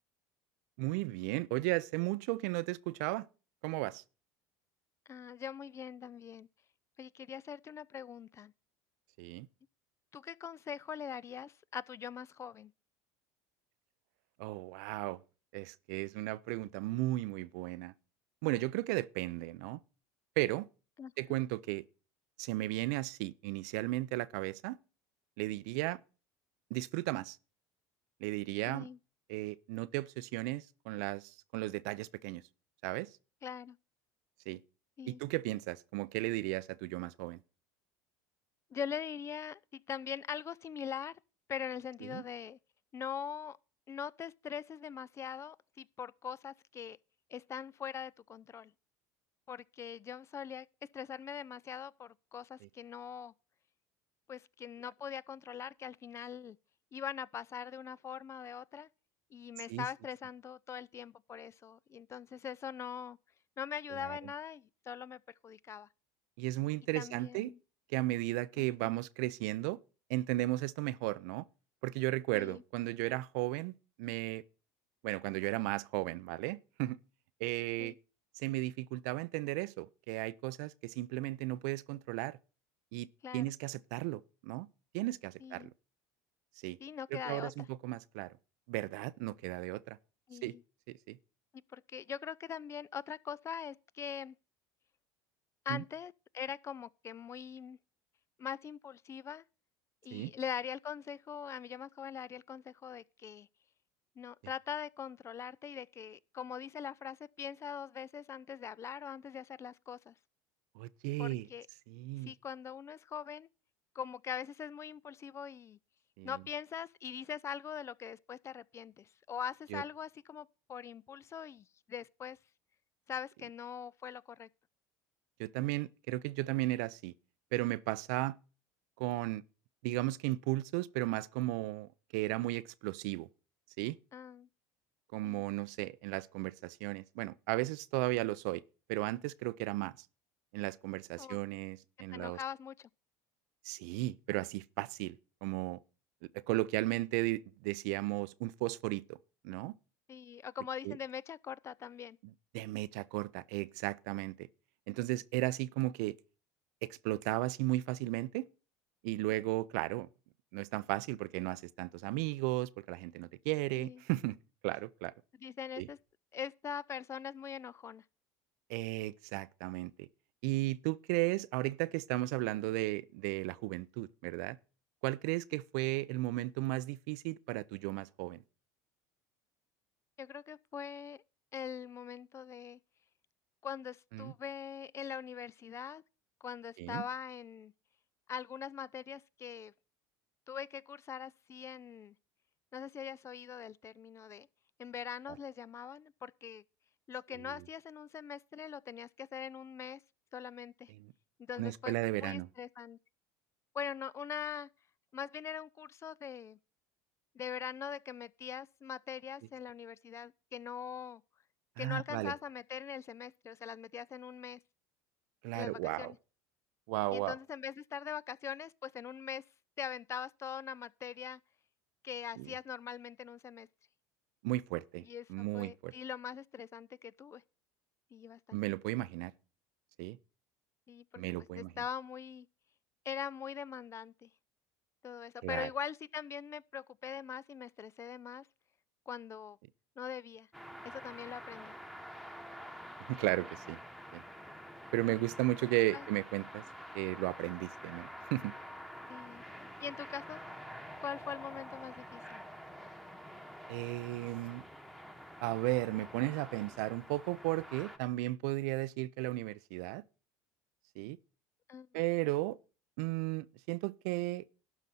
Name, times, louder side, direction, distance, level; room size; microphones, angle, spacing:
voice 1, 0.8-3.3 3.6-4.0 9.2-9.5 14.4-15.2 15.5-17.9 18.4-19.8 20.4-20.7 21.2-21.8 22.4-24.8 25.4-26.0 26.7-27.4 28.2-28.9 29.3-32.4 32.8-33.1 34.5-34.6 35.1-37.4 42.0-42.2 59.7-59.9 64.1-64.2 66.4-67.5 67.9-69.8 70.1-71.5 71.8-73.7 74.0-74.4 75.0-77.0 77.4-77.9 78.4-82.4 82.9-83.1 83.3-84.7 84.9-85.7 86.6-86.8 87.1-88.3 88.7-90.0 90.4-90.5 90.9-91.2 95.7-95.8 100.1-100.3 110.8-111.5 111.9-112.3 116.2-116.3 119.7-119.8 125.4-127.1 127.5-128.3 129.0-129.4 129.8-133.3 133.8-134.0 135.1-138.6 138.9-139.9 140.5-142.4 143.7-145.8 146.5-149.2 149.4-149.7 150.8-150.9 152.5-154.5 154.9-156.2 156.8-158.5 159.0-160.1 160.5-164.4 164.6-165.1 165.8-165.9 168.7-170.1 170.4-174.6 175.0-178.4 184.1-184.3 186.8-187.0 201.6-202.5 211.8-212.3 215.4-216.1 216.9-217.3 222.4-222.5 224.4-225.0 225.3-225.9 228.5-229.3 230.0-230.2 231.2-231.7 235.4-235.7 243.1-243.8 244.1-244.2 244.9-246.6 246.9-248.5 253.7-254.6 255.4-260.0 261.0-261.2 261.9-262.6 263.0-264.4, right 19 dB, 80° right, 0.5 m, -35 dB
voice 2, 5.1-6.5 7.0-8.5 10.1-12.7 21.0-21.4 28.7-29.0 33.4-33.8 35.0-35.2 38.7-41.2 41.5-42.6 42.9-43.6 43.9-47.0 47.3-48.7 49.5-50.7 50.9-53.3 54.3-56.6 56.9-58.9 59.3-63.2 63.6-65.9 66.9-67.6 68.6-68.9 72.3-72.6 77.8-78.0 83.2-83.4 85.4-85.7 86.8-87.7 90.3-90.6 91.5-94.4 95.7-97.8 98.4-99.4 100.0-103.5 104.2-110.1 111.2-111.7 112.2-113.5 113.9-115.8 116.2-122.4 123.1-124.5 134.1-134.5 135.2-135.4 141.2-141.4 142.1-142.9 150.1-152.2 163.7-164.0 165.4-166.0 166.3-168.0 180.2-181.2 181.5-182.8 183.6-186.0 186.4-187.7 188.3-189.7 190.5-192.1 192.7-194.5 194.8-196.6 197.1-200.0 200.3-200.9 201.4-201.9 202.2-203.0 203.7-204.7 205.1-206.6 207.4-211.2 211.8-214.6 215.5-216.2 217.1-219.4 219.8-221.4 222.0-223.7 225.1-227.4 228.1-228.6 230.9-231.2 231.6-232.5 233.1-234.3 235.0-238.5 239.1-239.6 240.0-240.5 240.8-241.7 245.9-246.1 249.1-249.4 249.8-250.4 251.0-252.4 261.7-261.9, left 8 dB, 30° left, 0.4 m, -42 dB
sound 1, 240.5-258.0, equal, ahead, 1.2 m, -48 dB
12.0 x 4.1 x 7.6 m
supercardioid pair, 100°, 9 cm